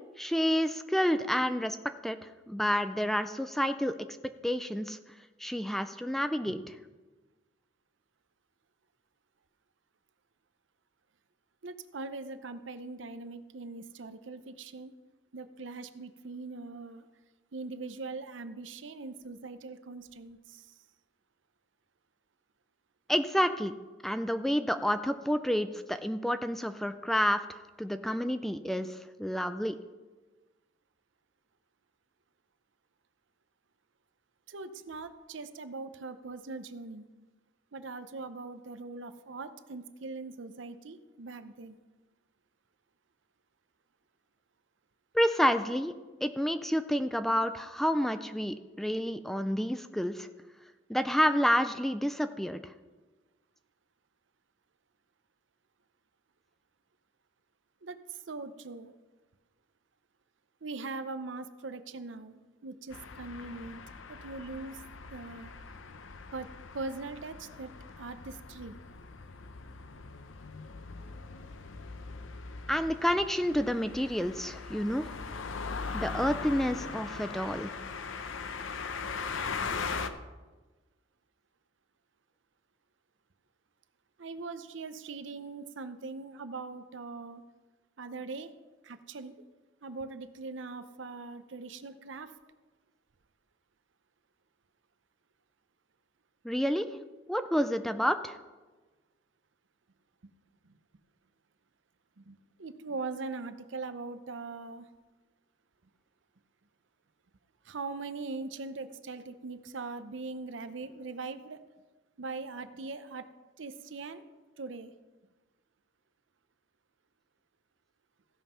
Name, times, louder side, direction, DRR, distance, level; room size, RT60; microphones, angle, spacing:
voice 1, 0.2-1.8 2.0-4.0 4.4-5.0 5.4-6.8 23.1-23.7 24.0-29.8 45.1-45.9 46.2-50.3 50.9-52.6 72.7-75.1 75.9-77.8 96.4-96.9 97.3-98.4, equal, ahead, 10 dB, 0.3 m, -29 dB
voice 2, 11.6-14.9 15.3-17.1 17.5-20.7 34.5-37.1 37.7-41.8 57.8-58.9 60.6-63.8 64.1-64.8 65.1-65.5 66.3-66.5 66.7-67.7 68.0-68.8 84.2-87.4 88.0-88.5 88.8-89.4 89.8-92.3 100.6-100.7 102.2-104.9 107.6-111.6 112.2-113.3 113.6-114.2 114.6-114.9, right 3 dB, 75° right, 11 dB, 0.7 m, -41 dB
sound 1, 62.9-80.1, left 4 dB, 90° left, 0.7 m, -40 dB
16.0 x 5.5 x 5.6 m, 1.2 s
head